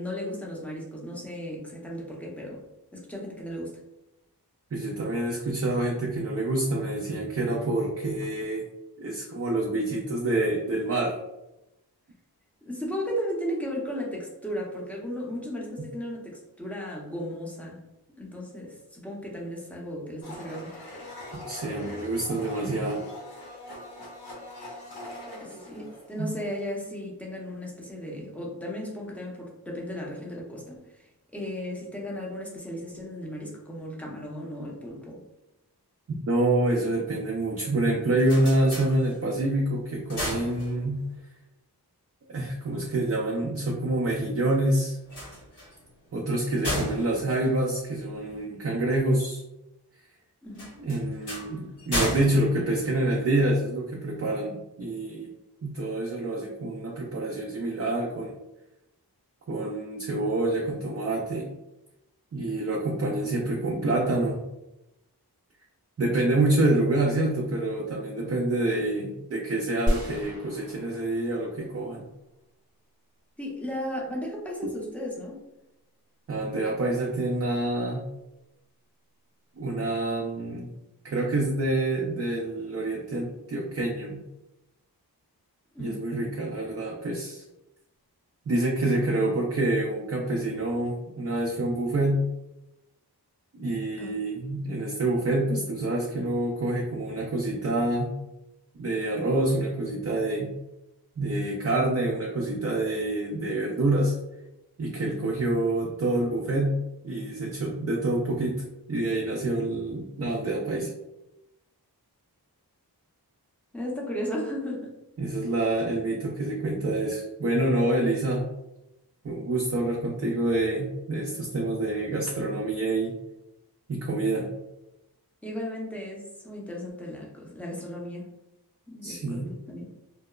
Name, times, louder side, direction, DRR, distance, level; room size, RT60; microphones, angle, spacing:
voice 1, 0.0-2.6 2.9-3.8 12.6-17.8 18.2-20.7 24.6-24.8 25.4-35.2 50.4-50.7 73.4-75.4 85.7-86.0 93.9-94.2 113.7-114.9 125.4-128.3 128.9-129.9, equal, 5° left, -3 dB, 0.7 m, -35 dB
voice 2, 4.7-8.6 9.0-11.2 21.5-23.0 25.1-25.2 26.2-26.3 36.3-41.0 42.3-45.0 46.1-49.4 50.8-55.3 55.6-58.3 59.5-61.5 62.3-64.4 66.0-72.0 76.3-78.0 79.6-80.7 81.0-84.2 85.8-87.4 88.5-92.2 93.5-98.1 98.8-100.5 101.2-104.1 104.8-106.7 107.0-108.6 108.9-110.9 115.2-118.5 119.2-123.1 123.9-124.5 129.0-129.5, right 2 dB, 40° right, -1 dB, 0.4 m, -27 dB
Domestic sounds home sounds, 20.2-26.8, left 1 dB, 70° left, 0.7 m, -42 dB
sound 1, 38.0-39.5 39.9-41.2 45.0-48.4 50.5-53.6, equal, 90° left, 1.0 m, -35 dB
sound 2, 69.9-72.2, equal, 60° right, 0.8 m, -32 dB
2.9 x 2.0 x 2.3 m, 0.92 s
wide cardioid pair, 45°, 39 cm